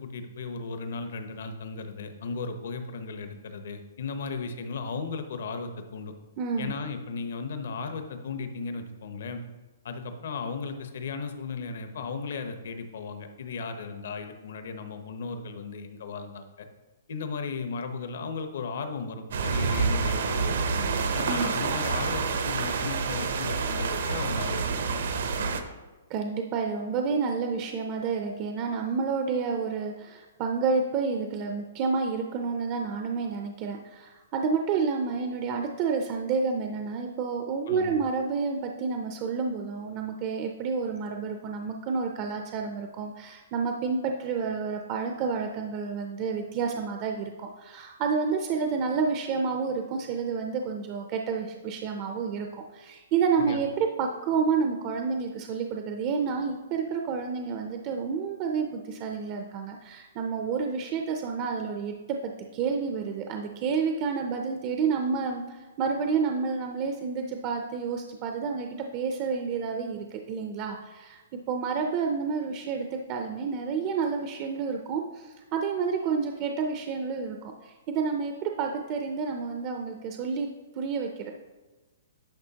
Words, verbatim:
கூட்டிட்டு போய் ஒரு 1 நாள், ரெண்டு நாள் தங்குறது, அங்க ஒரு புகைப்படங்கள் எடுக்கிறது, இந்த மாரி விஷயங்களும் அவங்களுக்கு ஒரு ஆர்வத்த தூண்டும். ஏன்னா, ம். இப்ப நீங்க வந்து அந்த ஆர்வத்த தூண்டிட்டீங்கன்னு வச்சுக்கோங்களேன், அதுக்கப்புறம் அவங்களுக்கு சரியான சூழ்நிலை அமையறப்ப அவங்களே அத தேடி போவாங்க. இது யார் இருந்தா? இதுக்கு முன்னாடி நம்ம முன்னோர்கள் வந்து எங்க வாழ்ந்தாங்க? இந்த மாரி மரபுகள் அவங்களுக்கு ஒரு ஆர்வம் வரும். இது எதுவுமே இல்லாம இருக்கும்போது. அந்த மாரி ஆர்வத்த நீங்க திணிக்காம பின்பற்ற போறப்போ அந்த ஆர்வம் வளரும். கண்டிப்பா. இது ரொம்பவே நல்ல விஷயமா தான் இருக்கு. ஏன்னா, நம்மளுடைய ஒரு பங்களிப்பு இதுல முக்கியமா இருக்கணும்னு தான் நானுமே நெனைக்கிறேன். அது மட்டும் இல்லாம, என்னுடைய அடுத்த ஒரு சந்தேகம் என்னன்னா, இப்போ ஒவ்வொரு சொல்லுங்க. மரபையும் பத்தி நம்ம சொல்லும்போதும், நமக்கு எப்படி ஒரு மரபு இருக்கும், நமக்குன்னு ஒரு கலாச்சாரம் இருக்கும். நம்ம பின்பற்றி வர பழக்கவழக்கங்கள் வந்து வித்தியாசமா தான் இருக்கும். அது வந்து சிலது நல்ல விஷயமாவும் இருக்கும், சிலது வந்து கொஞ்சம் கெட்ட விஷ விஷயமாவும் இருக்கும். இத நம்ம கண்டிப்பா. எப்படி பக்குவமா நம்ம குழந்தைங்களுக்கு சொல்லிக் குடுக்குறது? ஏன்னா, இப்ப இருக்கிற குழந்தைங்க வந்துட்டு ரொம்பவே புத்திசாலிகளா இருக்காங்க. நம்ம ஒரு விஷயத்த சொன்னா, அதுல ஒரு எட்டு, பத்து கேள்வி வருது. அந்த கேள்விக்கான பதில் தேடி நம்ம மறுபடியும் நம்மள நம்மளே சிந்திச்சு பார்த்து, யோசிச்சு பார்த்து தான் அவங்க கிட்ட பேச வேண்டியதாவே இருக்கு. இல்லைங்களா? இப்போ மரபு அந்த மாரி ஒரு விஷயம் எடுத்துக்கிட்டாலுமே, நெறைய நல்ல விஷயங்களும் இருக்கும். அதே மாதிரி கொஞ்சம் கெட்ட விஷயங்களும் இருக்கும். இத நம்ம எப்படி பகுத்தறிந்து நம்ம வந்து அவங்களுக்கு சொல்லி புரிய வைக்கிறது?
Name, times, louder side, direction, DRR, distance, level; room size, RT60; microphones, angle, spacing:
voice 1, 0.0-6.1 6.6-9.4 9.8-16.7 17.1-24.9 37.7-38.0 53.5-53.6, left 4 dB, 60° left, 7 dB, 0.8 m, -36 dB
voice 2, 6.4-6.7 21.2-21.6 26.1-71.2 71.5-80.5 80.8-81.3, right 5 dB, 25° right, 3 dB, 0.4 m, -29 dB
sound 1, 19.3-25.6, right 5 dB, 65° right, 0.7 m, -28 dB
10.5 x 5.5 x 2.8 m, 1.2 s
hypercardioid pair, 165°, 0 cm